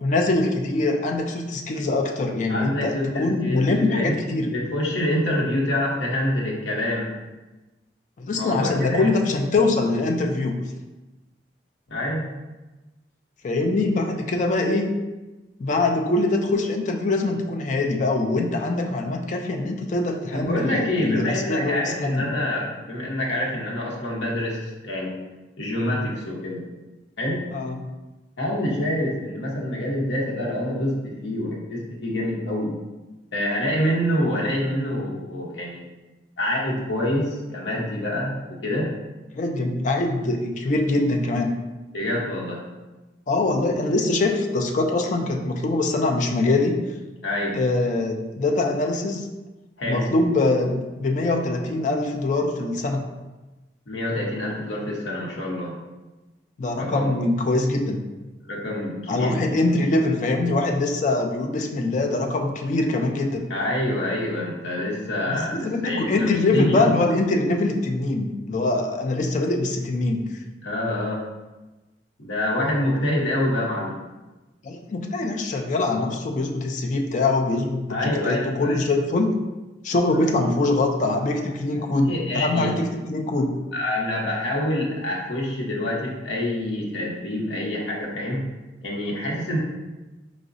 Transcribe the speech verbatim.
ونازل كتير، عندك سوفت سكيلز اكتر، يعني ان انت الناس بت... تكون ملم بحاجات بت... كتير. بتخش الانترفيو تعرف تهندل الكلام. اصلا الموضوع عشان ده كل ده عشان توصل للانترفيو. أيوة. فاهمني؟ بعد كده بقى ايه؟ بعد كل ده تخش الانترفيو لازم تكون هادي بقى، وانت عندك معلومات كافيه ان انت تقدر طب بقول لك تهندل ايه، بما الاسئله انك اللي هو عارف ان بيسالها. انا بما انك عارف ان انا اصلا بدرس يعني جيوماتكس وكده. حلو. اه. هل شايف ان مثلا مجال الداتا ده لو انا دوست فيه وركزت فيه جامد قوي، آه، هلاقي منه هلاقي منه يعني عائد كويس كمادي بقى وكده؟ عائد جم- عائد كبير جدا كمان. بجد والله. اه والله انا لسه شايف تاسكات اصلا كانت مطلوبه، بس انا مش مجالي. ايوه. داتا اناليسز حلو. مطلوب ب مية وتلاتين الف دولار في السنه. مية وتلاتين الف دولار في السنة، ما شاء الله. ده رقم رقم كويس جدا رقم على كبير واحد جدا. انتري ليفل، فاهمني؟ واحد لسه بيقول بسم الله، ده رقم كبير كمان جدا. ايوه ايوه، انت لسه بس لسه بقى لسه تكون يعني انتري مش ليفل بقى، اللي هو سينيور. الانتري ليفل التنين، اللي هو انا لسه بادئ بس تنين. اه اه، ده واحد مجتهد قوي بقى يا معلم. مجتهد عايش شغال على نفسه، بيظبط السي في بتاعه، بيظبط ايوه بروجكتاته، ايوه كله ايوه. زي الفل. شغله بيطلع ما فيهوش غلطه، بيكتب كلين كود، اهم حاجه يعني تكتب كلين كود. انا بحاول اخش دلوقتي في اي تدريب، اي حاجه، فاهم؟ يعني حاسس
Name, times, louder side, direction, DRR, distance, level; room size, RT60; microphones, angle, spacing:
voice 1, 0.0-4.5 8.2-10.6 13.4-14.9 15.6-22.3 27.5-27.8 39.3-41.5 43.3-46.8 47.5-49.3 49.9-53.0 56.6-58.0 59.1-63.4 65.3-70.3 74.6-79.4 79.8-83.5, left 2 dB, 40° left, 3 dB, 0.3 m, -23 dB
voice 2, 2.5-4.2 4.5-7.1 8.3-9.1 11.9-12.3 20.3-25.1 25.6-26.6 27.2-27.4 28.4-30.9 31.2-32.7 33.3-35.8 36.4-38.9 41.9-42.6 47.2-47.6 49.8-50.0 53.9-55.7 56.8-57.1 58.4-59.5 63.5-66.9 70.6-71.2 72.2-74.0 77.9-78.8 81.5-82.7 83.7-88.4 88.8-89.6, left 1 dB, 85° left, -3 dB, 0.8 m, -26 dB
4.6 x 2.1 x 2.5 m, 1.1 s
head